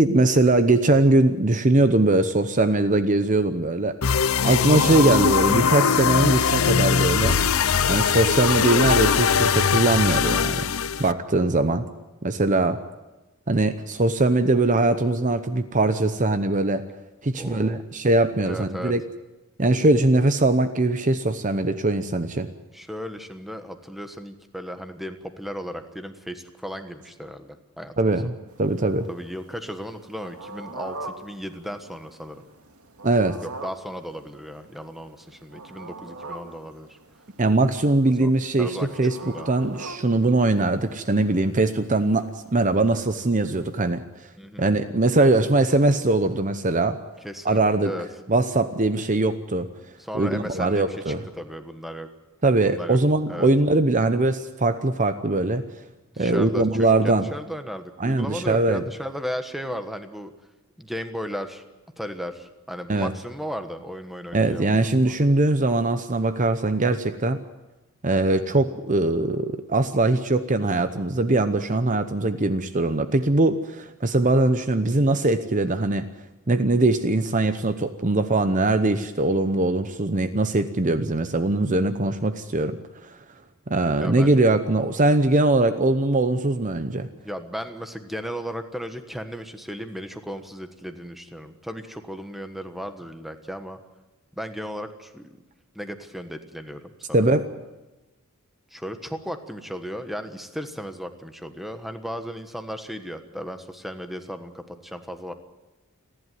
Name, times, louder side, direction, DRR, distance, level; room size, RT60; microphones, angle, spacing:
voice 1, 0.0-4.0 4.4-7.4 7.9-11.9 12.2-12.8 13.5-16.8 17.2-19.0 19.6-22.5 28.0-29.1 33.0-33.4 37.4-44.0 44.6-47.0 47.4-47.9 48.3-49.7 50.1-51.2 52.4-55.6 56.2-57.3 58.0-58.8 62.9-63.1 64.3-67.4 68.0-76.1 76.5-82.8 83.7-87.1 97.1-97.4, right 2 dB, 35° right, 11 dB, 0.8 m, -21 dB
sound 1, 4.0-11.1, left 6 dB, 70° left, 0.8 m, -21 dB
voice 2, 4.4-4.8 17.3-17.8 18.4-18.9 22.7-28.3 29.1-32.4 33.4-37.0 38.2-38.3 38.6-38.9 39.2-39.5 44.4-44.7 47.2-48.1 50.0-52.1 52.7-53.0 53.3-53.5 56.1-60.3 60.8-61.6 62.0-65.1 84.0-84.4 87.2-93.8 94.4-95.3 95.7-97.3 98.7-105.3, equal, ahead, 7 dB, 1.3 m, -35 dB
sound 2, 28.5-43.9, right 2 dB, 80° right, 2.3 m, -44 dB
30.0 x 11.5 x 9.3 m, 1.1 s
head